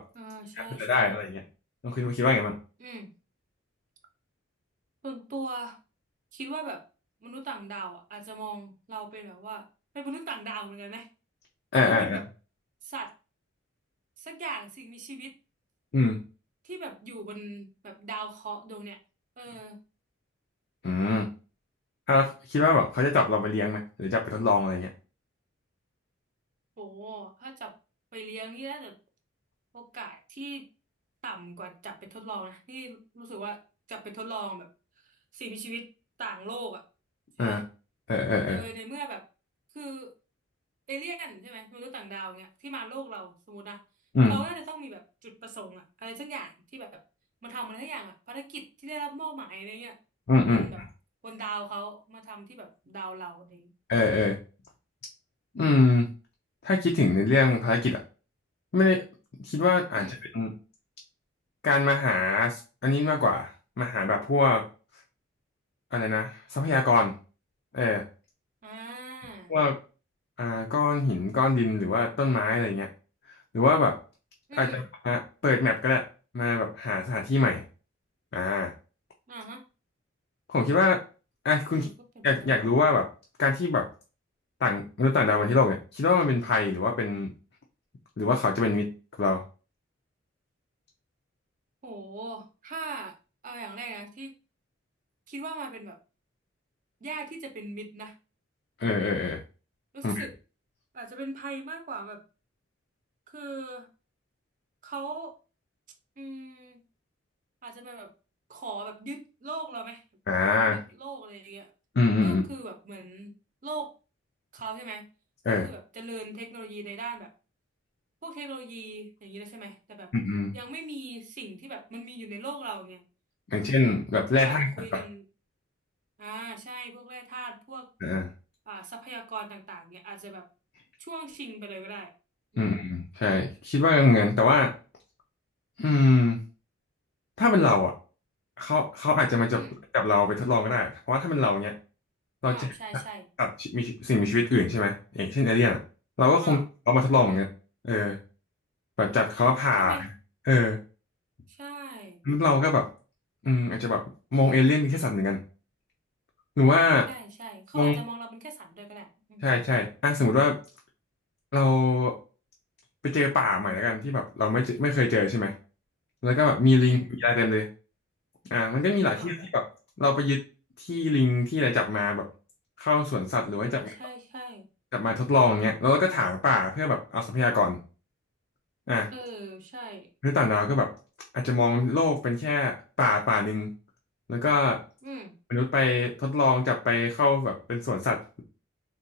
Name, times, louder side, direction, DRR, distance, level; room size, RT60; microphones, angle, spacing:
voice 1, 0.2-1.2 2.8-3.1 5.0-5.8 6.3-6.8 7.2-9.7 9.9-11.1 11.8-12.2 12.8-13.1 14.2-15.3 16.6-19.0 19.4-19.8 26.8-27.7 28.1-28.9 29.7-30.6 31.2-33.6 33.9-34.7 35.0-35.8 36.2-36.8 37.4-37.6 38.4-39.2 39.7-40.1 40.9-43.8 44.3-47.0 47.4-50.0 50.4-50.8 51.2-53.7 54.1-54.4 59.9-60.2 68.6-69.5 74.5-74.9 79.3-79.6 81.7-82.7 91.8-93.1 93.4-94.3 95.3-96.0 97.0-98.1 99.9-100.3 100.9-102.2 103.3-103.9 104.8-105.3 106.2-106.8 107.6-108.1 108.5-110.0 110.7-111.7 112.2-113.3 113.6-113.9 114.5-115.0 115.5-117.3 118.2-120.1 120.5-123.0 123.5-123.6 124.4-125.2 126.2-127.9 128.7-130.4 131.0-132.1 132.5-132.7 139.6-139.8 142.5-143.3 146.4-146.6 147.3-147.5 149.8-150.1 151.5-152.2 157.1-159.5 166.8-167.1 169.1-169.4 173.6-174.7 179.1-180.1 185.0-185.3, right 3 dB, 45° right, 5 dB, 0.6 m, -39 dB
voice 2, 0.8-1.4 1.8-2.5 11.7-12.2 15.9-16.2 20.8-21.3 22.1-24.9 37.4-37.6 38.1-38.6 44.1-44.4 50.3-50.7 53.9-54.4 55.5-56.1 56.6-58.0 58.7-59.0 59.4-60.1 60.3-60.5 61.6-63.5 63.8-64.6 65.9-67.1 67.7-68.0 69.5-69.7 70.4-72.9 73.5-74.0 74.6-76.0 76.3-77.6 78.3-78.7 80.5-81.0 81.4-81.9 82.2-83.1 83.4-83.9 84.6-87.3 88.2-88.8 89.2-89.4 98.8-99.4 100.0-100.2 110.3-110.8 112.0-112.4 115.5-115.7 120.1-120.6 123.5-125.0 128.0-128.3 132.6-134.7 135.8-136.4 137.4-137.9 138.6-139.6 139.9-141.7 142.4-142.7 143.4-145.8 146.2-146.6 146.9-147.4 147.9-148.2 149.0-150.0 150.5-150.8 152.3-152.9 153.4-154.0 154.3-155.4 156.6-157.1 157.7-157.9 159.4-160.5 161.5-162.1 163.0-165.5 166.2-167.7 168.5-169.5 170.0-170.4 170.8-172.2 172.8-174.0 174.9-177.8 178.9-179.1 180.2-180.9 181.3-183.7 184.3-184.8 185.5-188.4, left 3 dB, 55° left, 1 dB, 0.4 m, -24 dB
3.7 x 2.3 x 2.7 m, 0.32 s
head